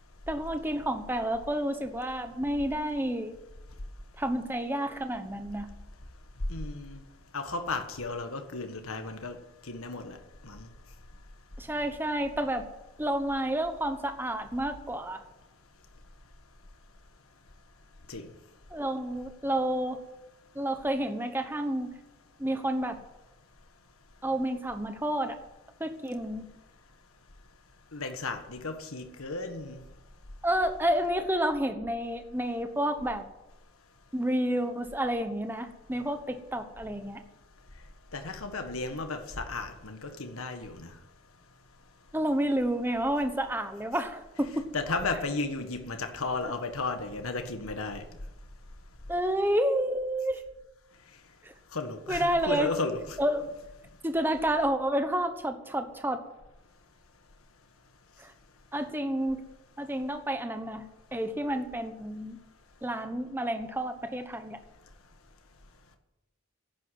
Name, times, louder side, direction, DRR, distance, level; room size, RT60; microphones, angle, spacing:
voice 1, 0.3-3.4 4.2-5.7 11.6-12.6 13.0-15.2 18.7-20.0 20.5-21.9 22.4-23.0 24.2-25.4 25.8-26.5 30.4-33.3 34.1-37.2 42.1-44.7 49.1-50.4 51.4-51.5 52.1-52.7 53.2-53.4 54.0-56.2 58.2-58.3 58.7-59.4 59.8-62.4 62.8-64.6, right 1 dB, 10° right, 7 dB, 1.0 m, -30 dB
voice 2, 6.5-7.0 7.3-9.4 9.7-10.2 10.4-10.7 18.1-18.2 27.9-29.8 38.1-40.9 44.7-48.0 51.7-53.2, left 3 dB, 80° left, 6 dB, 1.6 m, -34 dB
11.5 x 9.6 x 9.4 m, 0.96 s
head